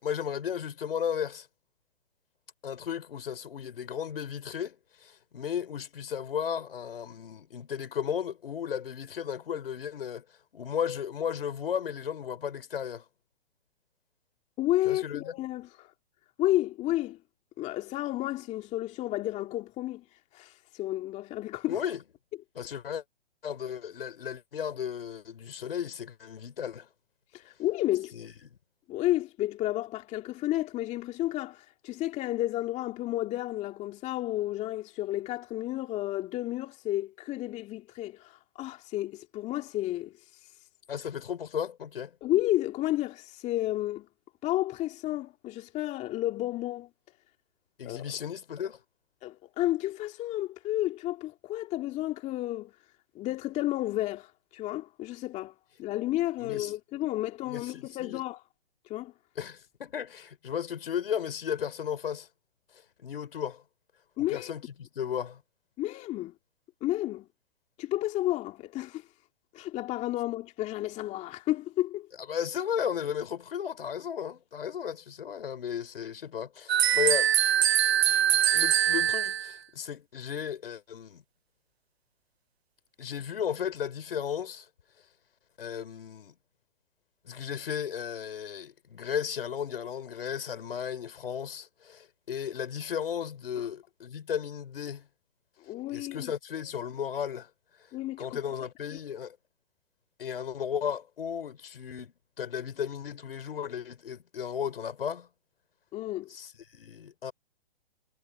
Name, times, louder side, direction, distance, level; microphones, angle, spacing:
voice 1, 0.0-1.5 2.6-10.2 10.5-13.0 14.8-15.3 21.7-22.0 22.6-23.0 23.4-26.9 28.1-28.6 40.9-42.2 47.8-48.8 56.4-56.7 57.5-58.2 59.4-62.3 63.0-63.6 64.2-65.4 72.3-77.3 78.5-81.2 83.0-84.7 85.6-86.4 87.2-95.1 95.9-97.5 98.2-99.4 100.2-105.3 106.3-107.3, left 8 dB, 65° left, 5.5 m, -35 dB
voice 2, 14.6-15.9 16.4-17.2 17.6-20.0 20.3-21.8 27.3-28.1 28.9-40.1 42.2-44.1 44.4-46.9 47.9-48.2 49.2-52.7 53.2-55.5 55.8-58.4 58.9-59.1 64.2-64.5 65.8-66.3 66.8-67.3 67.8-69.0 69.5-72.1 93.6-93.7 95.7-96.3 97.9-99.0 105.9-106.3, left 15 dB, 20° left, 2.2 m, -31 dB
sound 1, 76.7-79.5, right 10 dB, 75° right, 0.5 m, -23 dB
figure-of-eight pair, 130°, 31 cm